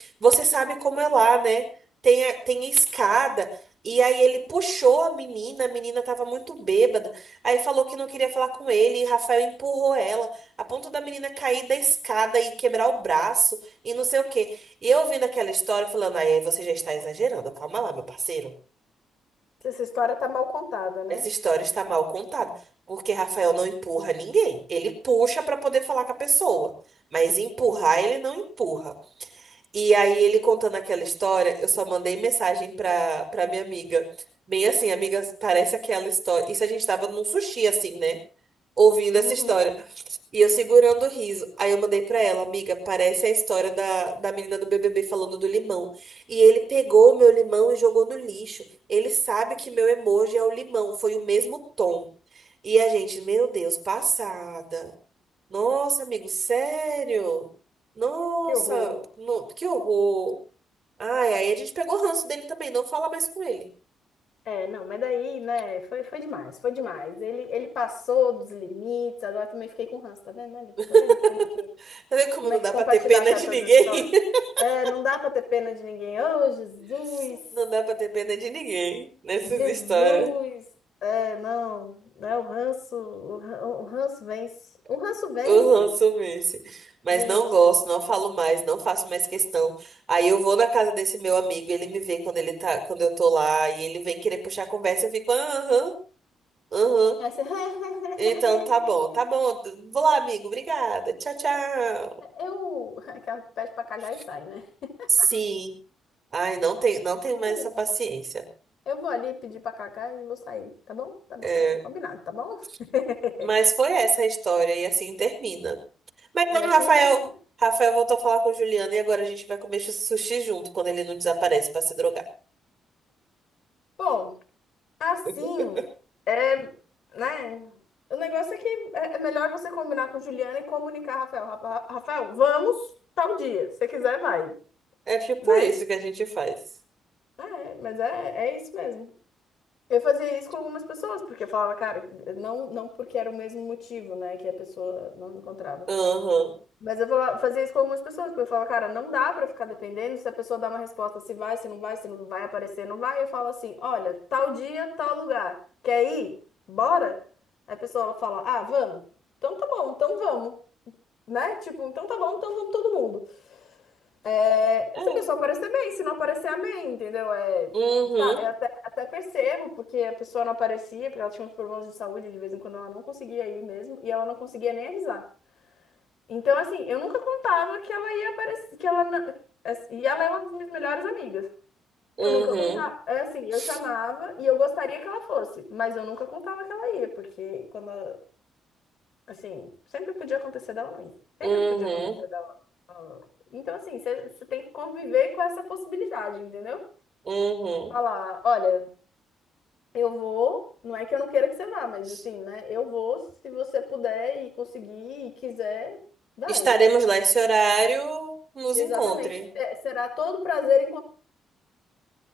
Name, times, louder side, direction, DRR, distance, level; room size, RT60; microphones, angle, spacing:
voice 1, 0.0-1.7 2.0-3.5 3.8-13.6 13.8-18.5 21.1-22.5 22.9-26.7 27.1-29.3 29.7-34.1 34.5-38.2 38.8-39.7 40.3-52.1 52.6-54.9 55.5-57.5 58.0-60.4 61.0-63.7 70.8-74.6 77.3-80.3 85.4-96.0 96.7-97.2 98.2-102.1 105.3-105.8 106.3-108.5 111.4-111.8 113.4-115.8 116.3-117.2 117.6-122.3 125.3-125.4 135.1-136.6 145.9-146.5 165.0-165.2 167.7-168.4 182.2-182.8 183.6-183.8 191.4-192.2 197.3-197.9 206.5-209.5, right 5 dB, 40° right, 5 dB, 5.1 m, -23 dB
voice 2, 19.6-21.3 39.2-39.6 58.5-59.0 64.5-71.4 72.4-74.0 74.6-77.4 79.4-80.6 81.0-84.5 84.9-85.9 87.1-87.4 97.2-98.6 102.2-105.3 107.3-107.8 108.9-111.5 111.8-113.5 116.5-116.9 124.0-124.4 125.0-125.9 126.3-126.7 127.1-127.8 128.1-132.9 133.2-134.5 135.4-135.7 137.4-139.1 139.9-145.9 146.8-156.3 156.7-157.2 157.7-159.0 159.4-160.6 161.3-163.2 164.2-167.7 168.2-168.5 169.0-175.2 176.3-179.3 179.6-181.5 182.2-188.2 189.3-191.1 191.4-192.5 192.9-193.2 193.5-196.8 197.9-198.9 199.9-206.0 206.4-206.7 208.7-211.0, left 6 dB, 65° left, 9 dB, 5.9 m, -29 dB
23.0 x 20.5 x 2.8 m, 0.40 s
cardioid pair, 90°, 0 cm